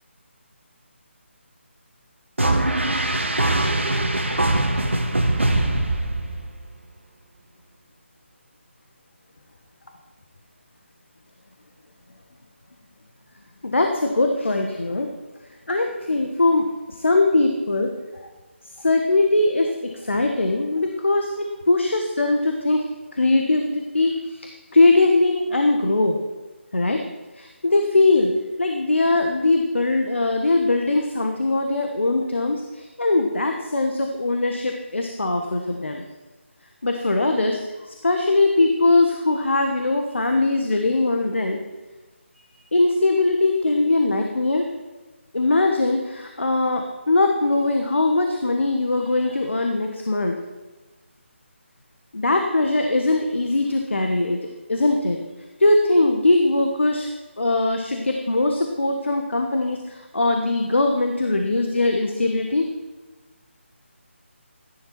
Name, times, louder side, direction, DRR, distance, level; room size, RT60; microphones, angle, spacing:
sound 1, 2.4-6.7, right 2 dB, 70° right, 1.7 m, -22 dB
voice 1, 13.6-15.1 15.7-17.9 18.2-18.3 18.8-26.2 26.7-27.0 27.3-28.3 28.6-36.0 36.8-41.6 42.7-44.7 45.3-50.4 52.1-54.4 54.7-55.2 55.6-57.1 57.4-62.7, left 2 dB, 65° left, 3 dB, 1.3 m, -21 dB
14.5 x 10.0 x 4.6 m, 1.2 s
figure-of-eight pair, 155°, 7 cm